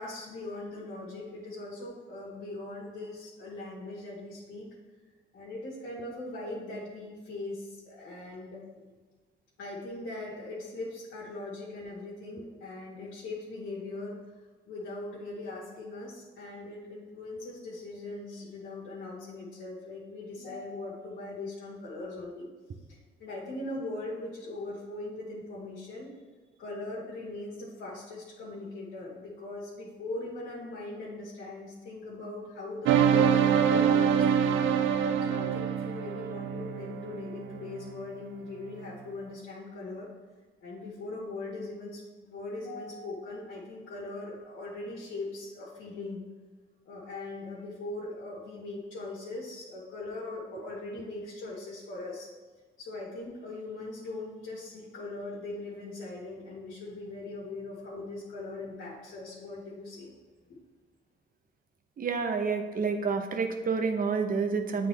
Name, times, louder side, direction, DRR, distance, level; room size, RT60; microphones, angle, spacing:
voice 1, 0.0-4.7 5.3-8.6 9.6-14.2 14.7-22.5 23.2-26.1 26.6-34.6 35.2-40.1 40.6-46.2 46.9-52.3 52.8-60.1 60.5-60.6, left 2 dB, 75° left, -7 dB, 1.6 m, -40 dB
sound 1, 32.9-37.8, right 8 dB, 80° right, 0.5 m, -25 dB
voice 2, 62.0-64.9, right 5 dB, 45° right, 6 dB, 0.8 m, -29 dB
8.5 x 3.9 x 3.3 m, 1.4 s
cardioid pair, 90°, 20 cm